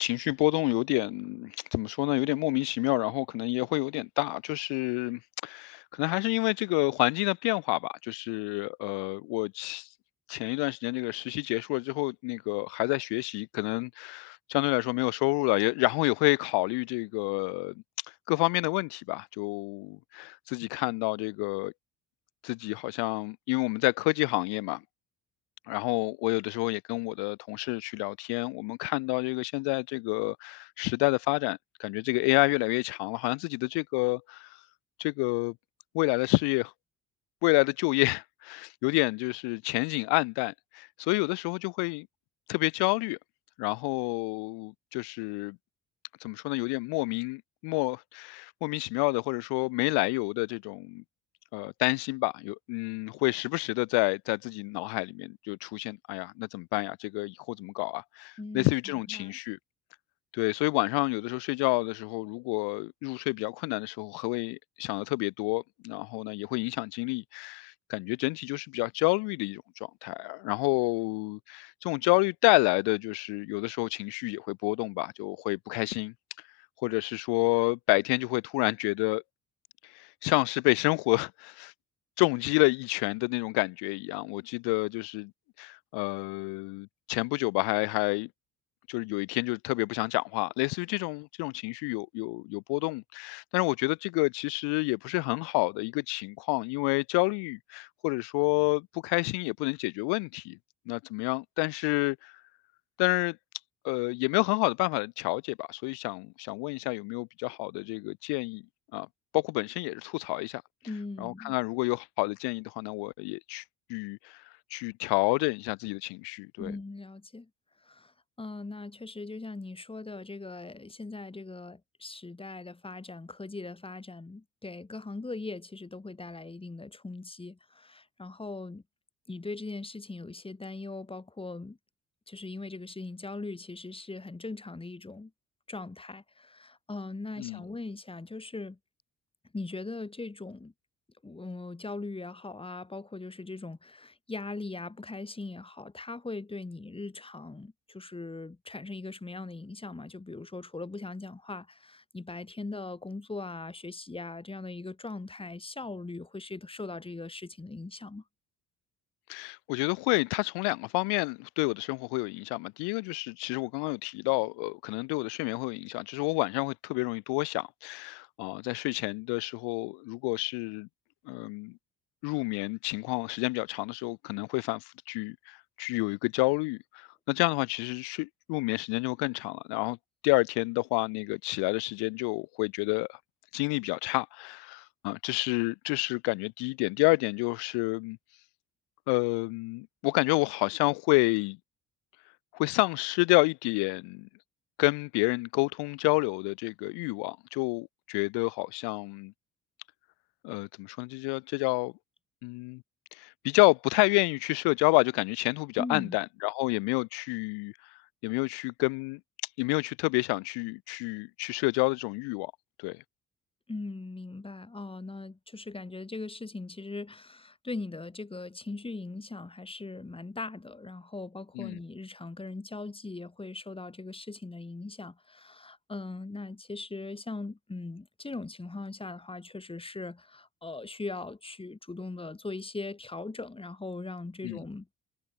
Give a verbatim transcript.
情绪波动有点怎么说呢，有点莫名其妙，然后可能也会有点大。就是可能还是因为这个环境的变化吧，就是呃，我前前一段时间这个实习结束了之后，那个还在学习，可能相对来说没有收入了，也然后也会考虑这个各方面的问题吧。就自己看到这个自己好像因为我们在科技行业嘛，然后我有的时候也跟我的同事去聊天，我们看到这个现在这个时代的发展，感觉这个 A I 越来越强了，好像自己的这个这个未来的事业、未来的就业有点就是前景暗淡，所以有的时候就会特别焦虑，然后就是怎么说呢，有点莫名莫莫名其妙的，或者说没来由的这种呃担心吧，有嗯会时不时的在在自己脑海里面就出现，哎呀，那怎么办呀？这个以后怎么搞啊？类嗯，似于这种明白。情绪。对，所以晚上有的时候睡觉的时候，如果入睡比较困难的时候，还会想的特别多，然后呢，也会影响精力，感觉整体就是比较焦虑的一种状态啊。然后这种焦虑带来的就是有的时候情绪也会波动吧，就会不开心，或者是说白天就会突然觉得像是被生活重击了一拳的那种感觉一样。我记得就是，呃，前不久吧，还还就是有一天就特别不想讲话，类似于这种这种情绪有有有波动。但是我觉得这个其实也不是很好的一个情况，因为焦虑或者说不开心也不能解决问题。那怎么样？但是但是呃，也没有很好的办法的调节吧，所以想想问一下有没有比较好的这个建议啊？包括本身也是吐槽一下，然后看嗯。看如果有好的建议的话呢，我也去去调整一下自己的情绪，对。嗯，了解。嗯，那确实就像你说的，这个现在这个时代的发展，科技的发展，给各行各业其实都会带来一定的冲击。然后你对这件事情有一些担忧，包括就是因为这个事情焦虑，其实是很正常的一种状态。嗯，那想嗯。问一下，就是你觉得这种嗯焦虑也好啊，包括就是这种压力啊、不开心也好，它会对你日常就是产生一个什么样的影响吗？就比如说，除了不想讲话，你白天的工作啊、学习啊这样的一个状态、效率会是受到这个事情的影响吗？我觉得会，它从两个方面对我的生活会有影响吧。第一个就是，其实我刚刚有提到，呃，可能对我的睡眠会有影响，就是我晚上会特别容易多想，啊、在睡前的时候，如果是嗯、入眠情况时间比较长的时候，可能会反复的去去有一个焦虑，那这样的话，其实睡入眠时间就会更长了，然后第二天的话，那个起来的时间就会觉得精力比较差，啊，这是这是感觉第一点。第二点就是，嗯，我感觉我好像会会丧失掉一点跟别人沟通交流的这个欲望，就觉得好像呃，怎么说呢？这叫这叫，嗯，比较不太愿意去社交吧，就感觉前途比较暗嗯。淡，然后也没有去也没有去跟也没有去特别想去去去社交的这种欲望，对。嗯，明白。哦，那就是感觉这个事情其实对你的这个情绪影响还是蛮大的，然后包括嗯。你日常跟人交际也会受到这个事情的影响。嗯，那其实像嗯这种情况下的话，确实是呃需要去主动的做一些调整，然后让这嗯。种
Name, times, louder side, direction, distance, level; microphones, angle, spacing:
voice 1, 0.0-9.9 10.3-17.8 18.3-21.7 22.4-24.8 25.7-34.5 35.0-35.5 35.9-36.7 37.4-42.1 42.5-43.2 43.6-45.6 46.2-51.0 51.5-59.6 60.3-69.6 70.0-76.1 76.8-79.2 79.9-81.7 82.2-85.3 85.6-88.3 88.9-100.6 100.9-102.3 103.0-103.4 103.8-108.6 108.9-109.1 109.3-110.6 111.2-113.6 113.9-114.4 114.7-116.7 137.4-137.6 159.3-170.9 171.3-171.8 172.2-180.0 180.2-183.2 183.5-188.2 189.1-191.6 192.5-194.3 194.8-199.3 200.4-201.9 202.4-202.8 203.1-207.7 208.2-209.2 209.6-212.5 212.8-213.0 221.6-221.8 234.4-234.6, left 27 dB, 80° left, 0.7 m, -29 dB
voice 2, 58.4-58.7 59.1-59.4 110.9-111.5 116.6-117.5 117.8-118.1 118.4-128.8 129.3-131.8 132.3-135.3 135.7-138.8 139.5-140.7 141.2-158.2 205.8-206.2 213.7-234.9, left 3 dB, 15° left, 1.2 m, -40 dB
supercardioid pair, 60°, 39 cm